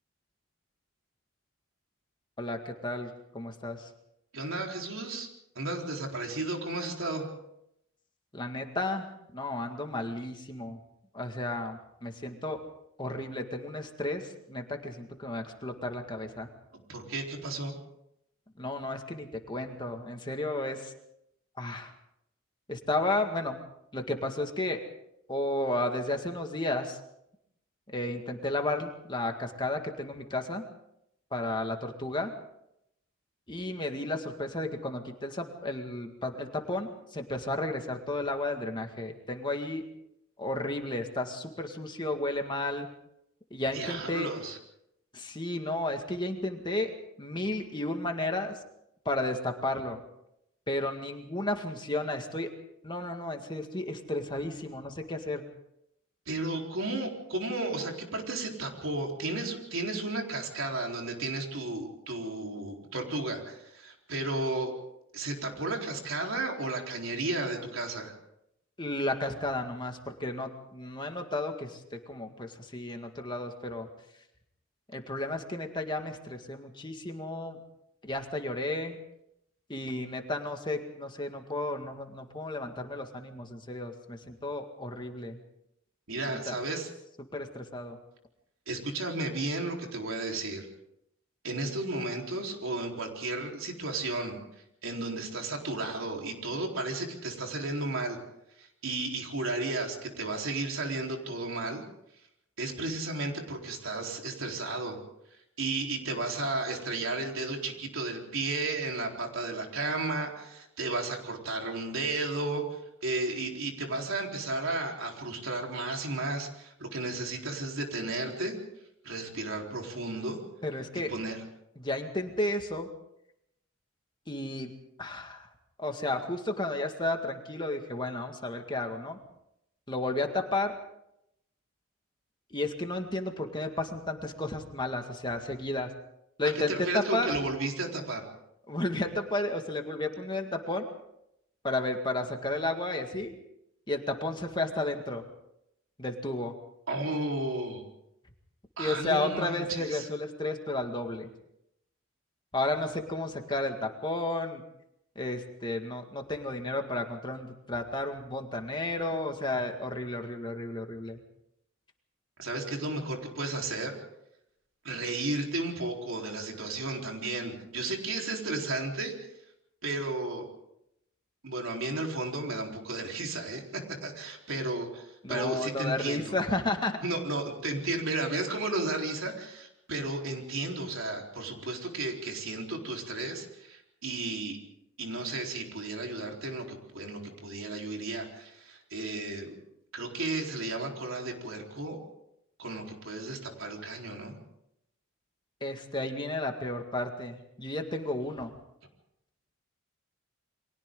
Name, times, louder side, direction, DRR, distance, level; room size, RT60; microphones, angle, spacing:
voice 1, 2.4-3.9 8.3-10.8 11.1-12.6 13.0-16.5 18.6-20.9 21.6-21.9 22.7-23.6 23.9-24.8 25.3-27.0 27.9-30.6 31.3-32.3 33.5-39.8 40.4-42.9 43.5-44.3 45.1-46.9 47.2-48.6 49.1-50.0 50.7-52.5 52.8-55.4 68.8-73.9 74.9-77.6 78.0-79.0 79.7-85.4 86.5-86.6 87.3-88.0 120.6-121.1 121.8-122.9 124.3-124.7 125.0-125.5 125.8-129.2 129.9-130.7 132.5-135.9 136.4-137.3 138.7-140.9 141.6-143.3 143.9-145.2 146.0-146.6 148.8-151.3 152.5-154.6 155.2-161.2 175.2-177.0 195.6-198.5, left 2 dB, 20° left, 4 dB, 1.9 m, -33 dB
voice 2, 4.3-5.3 5.6-7.3 16.7-17.7 43.7-44.6 56.3-64.7 65.1-68.1 86.1-86.9 88.7-90.7 91.4-94.4 94.8-98.2 98.6-101.8 102.6-105.0 105.3-118.6 119.0-120.4 121.1-121.4 136.4-138.3 146.9-147.8 148.8-150.1 162.4-163.9 164.8-169.1 169.8-170.5 171.4-176.3 177.0-184.6 185.0-189.6 189.9-192.0 192.6-194.4, right 2 dB, 75° right, 1 dB, 4.0 m, -33 dB
29.5 x 23.5 x 3.9 m, 0.79 s
head